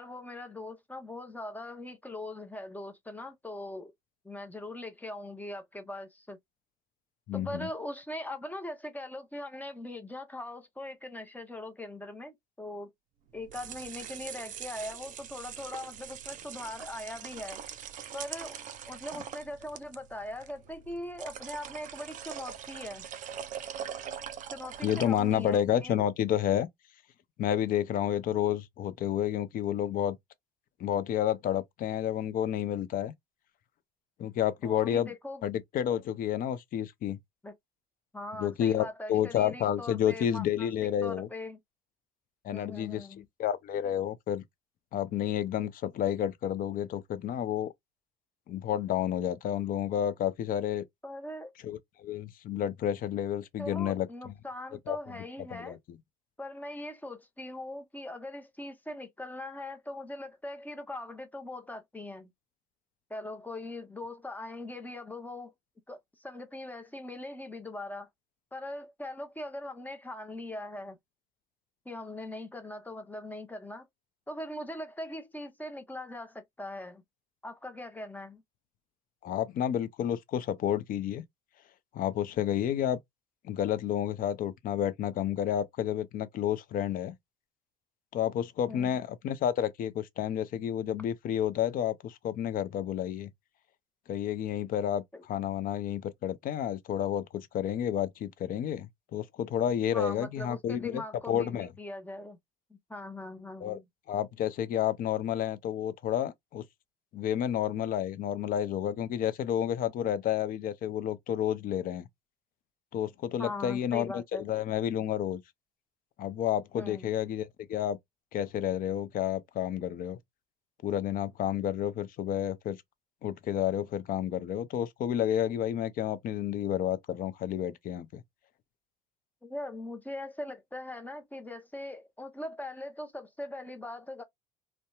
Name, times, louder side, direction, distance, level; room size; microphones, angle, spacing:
voice 1, 0.0-3.9 4.2-6.4 7.3-12.9 13.3-17.6 18.1-18.6 18.9-23.1 24.5-26.0 34.6-35.4 37.4-37.5 38.1-41.6 42.5-43.3 51.0-51.5 53.6-55.8 56.4-62.3 63.1-65.5 65.9-68.1 68.5-71.0 71.8-73.9 74.3-77.0 77.4-78.4 88.7-89.0 95.1-95.2 99.9-102.4 102.7-103.8 113.4-114.5 116.8-117.1 129.4-134.2, left 1 dB, 10° left, 0.7 m, -41 dB
voice 2, 7.3-7.7 24.8-26.7 27.4-30.2 30.8-33.1 34.2-35.1 35.4-37.2 38.4-41.3 42.4-43.1 43.4-44.4 44.9-47.7 48.5-50.8 51.6-54.3 54.9-55.0 55.5-55.8 79.2-81.2 81.9-83.0 83.4-87.1 88.1-93.3 94.1-95.0 95.3-101.7 103.6-103.8 104.1-106.6 107.1-112.1 112.9-115.4 116.2-118.0 118.3-120.2 120.8-122.8 123.2-128.2, left 10 dB, 50° left, 0.5 m, -30 dB
sound 1, 13.3-25.7, right 9 dB, 45° right, 0.4 m, -43 dB
2.7 x 2.1 x 2.2 m
hypercardioid pair, 75°, 19 cm